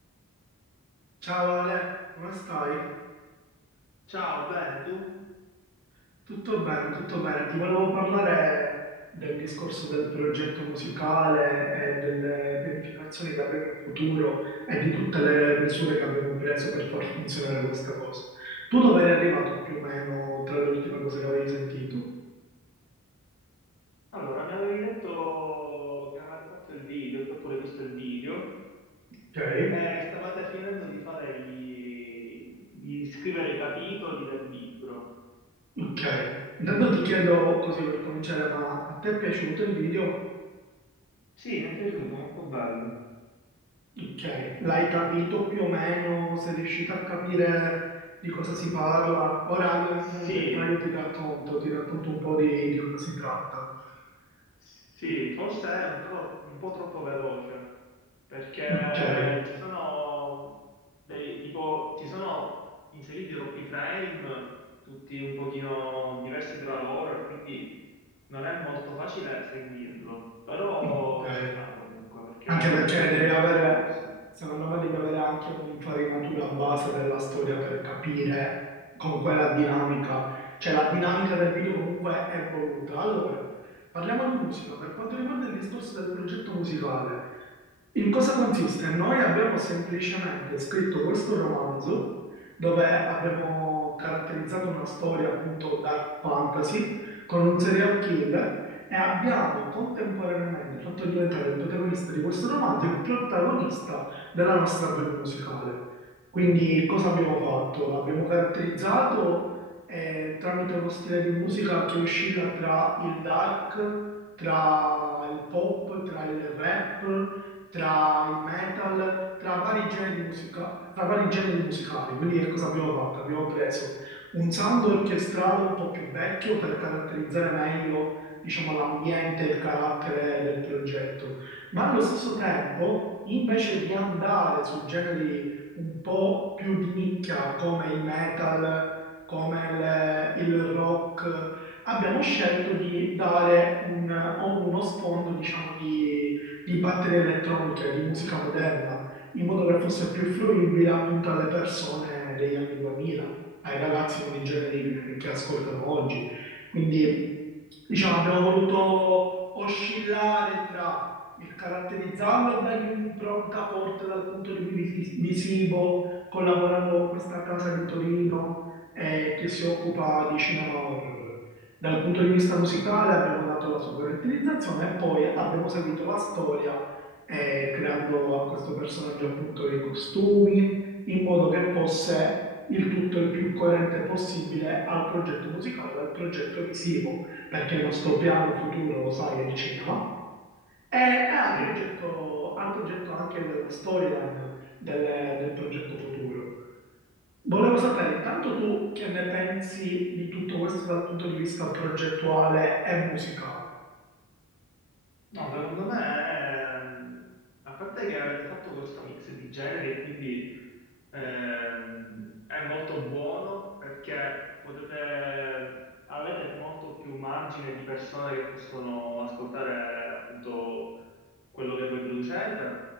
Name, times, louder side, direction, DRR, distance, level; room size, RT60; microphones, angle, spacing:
voice 1, 1.2-1.9 2.2-2.8 6.3-8.7 9.1-22.0 29.3-29.7 35.8-36.3 36.6-40.1 44.0-47.8 48.2-53.6 58.7-59.3 70.8-70.9 71.2-71.5 72.5-73.8 74.4-78.5 79.0-83.4 83.9-87.5 87.9-92.0 92.4-105.7 106.3-109.4 109.9-113.9 114.4-119.1 119.4-120.7 121.0-133.0 133.2-135.4 135.8-138.8 139.3-153.3 153.6-157.1 157.9-159.2 159.5-161.0 161.4-165.9 166.3-168.5 168.9-171.3 171.8-176.8 177.3-180.7 181.1-182.3 182.7-190.0 190.9-194.5 194.8-196.4 197.4-203.6, right 1 dB, 45° right, -4 dB, 0.7 m, -27 dB
voice 2, 4.1-5.1 24.1-28.5 29.7-35.0 41.4-43.0 50.2-50.7 54.6-57.7 58.3-60.5 61.1-62.6 62.9-64.5 64.8-67.7 68.3-73.3 73.7-73.8 191.5-191.8 205.3-207.2 207.6-210.6 211.1-215.8 216.1-220.8 221.5-222.8, equal, 60° left, -4 dB, 0.7 m, -34 dB
3.8 x 2.0 x 2.6 m, 1.3 s
head